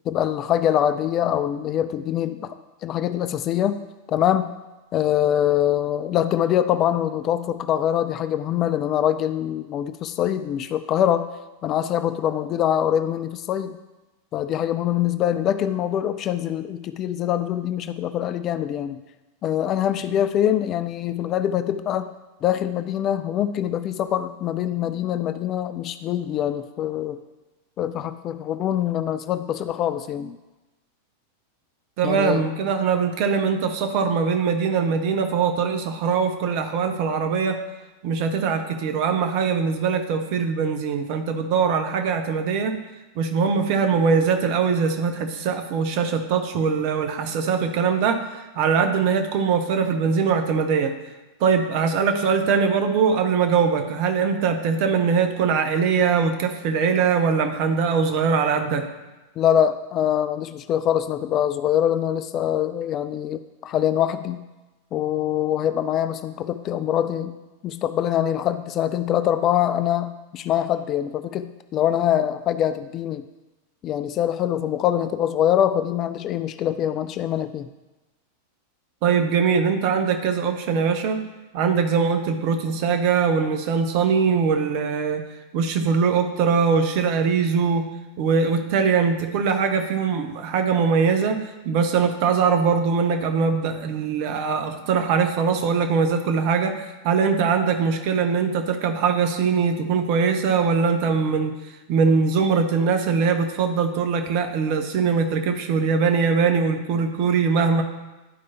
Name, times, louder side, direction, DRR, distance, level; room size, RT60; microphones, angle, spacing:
voice 1, 0.1-2.5 2.8-3.8 4.1-4.5 4.9-11.3 11.6-13.8 14.3-19.0 19.4-22.1 22.4-27.2 27.8-30.4 32.0-32.4 59.4-64.4 64.9-67.4 67.6-73.3 73.8-77.7, left 10 dB, 35° left, 12 dB, 0.3 m, -24 dB
voice 2, 32.0-37.6 38.0-42.8 43.2-50.9 51.4-58.8 79.0-81.2 81.5-85.2 85.5-87.9 88.2-91.4 91.6-101.5 101.9-107.8, right 5 dB, 45° right, 6 dB, 0.9 m, -22 dB
11.0 x 4.6 x 2.9 m, 1.1 s
figure-of-eight pair, 90°, 0 cm